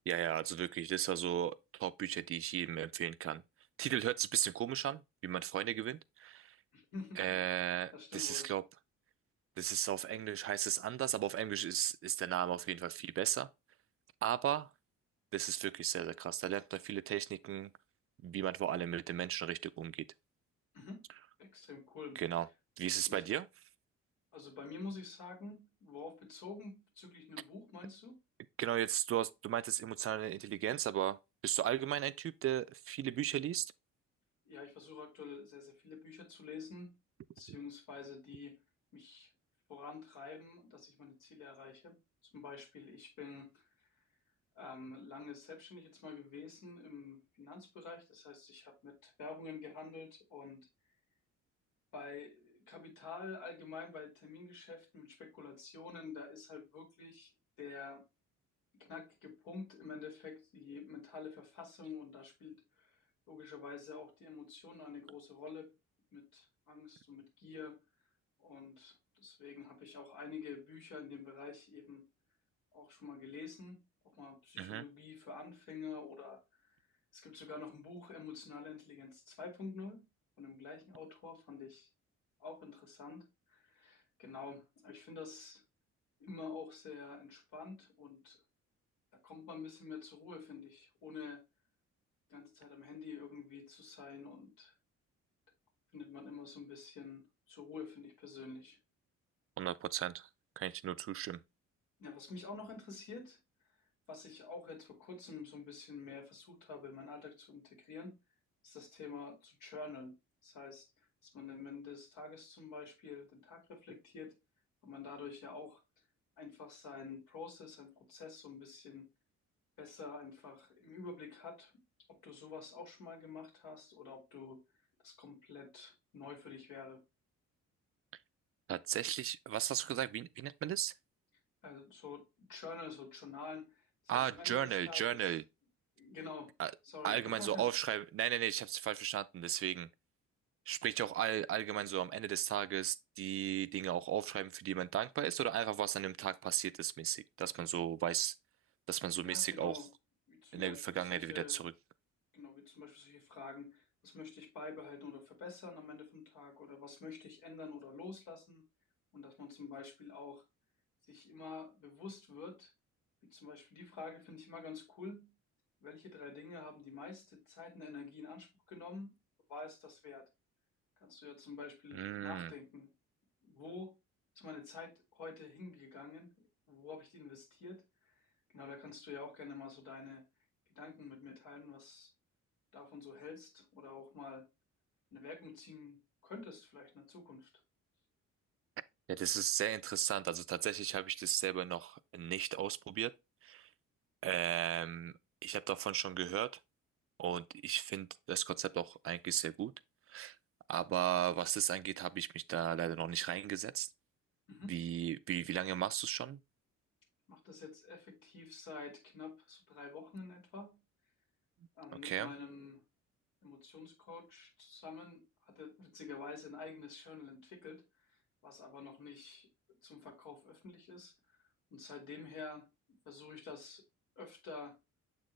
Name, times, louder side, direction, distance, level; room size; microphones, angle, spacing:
voice 1, 0.1-3.4 3.8-6.6 7.2-8.6 9.6-13.5 14.2-14.7 15.3-17.7 18.2-20.0 22.2-22.5 22.8-23.5 28.6-33.7 74.6-74.8 99.6-100.3 100.6-101.4 128.7-130.9 134.1-135.4 136.6-136.7 137.0-139.9 140.7-148.3 148.9-149.8 150.5-151.7 171.9-172.5 189.1-193.1 193.4-193.7 194.2-195.1 195.4-196.6 197.2-199.7 200.1-200.4 200.7-203.9 204.7-206.4 212.0-212.3, right 11 dB, 50° right, 0.4 m, -36 dB
voice 2, 6.7-7.4 7.9-8.5 20.7-21.0 21.4-22.2 22.9-23.3 24.3-28.2 34.5-36.9 37.4-38.6 38.9-39.3 39.7-42.0 42.3-43.6 44.6-50.6 51.9-57.3 57.6-58.0 58.8-62.9 63.3-65.7 66.1-67.8 68.4-72.1 72.7-73.8 74.1-76.4 77.1-80.0 80.4-81.9 82.4-85.6 86.2-88.4 89.2-91.4 92.3-94.7 95.9-98.8 102.0-103.4 104.1-108.2 108.6-110.9 111.2-114.3 114.8-115.8 116.4-119.1 119.8-121.7 122.1-124.6 125.0-127.0 131.6-133.7 134.1-135.3 136.0-136.5 136.8-137.7 149.2-149.9 150.3-151.6 152.3-158.6 159.1-160.4 161.1-162.7 163.3-165.3 165.8-169.1 169.5-170.3 171.0-172.9 173.4-173.9 174.4-176.3 176.7-178.1 178.5-180.2 180.8-182.1 182.7-184.5 185.1-187.5 204.5-204.8 207.3-210.8 211.8-212.8 213.4-217.8 218.4-221.1 221.7-222.7 223.1-223.8 224.2-224.8, left 4 dB, 90° left, 2.3 m, -49 dB
6.9 x 4.2 x 3.2 m
cardioid pair, 90°, 30 cm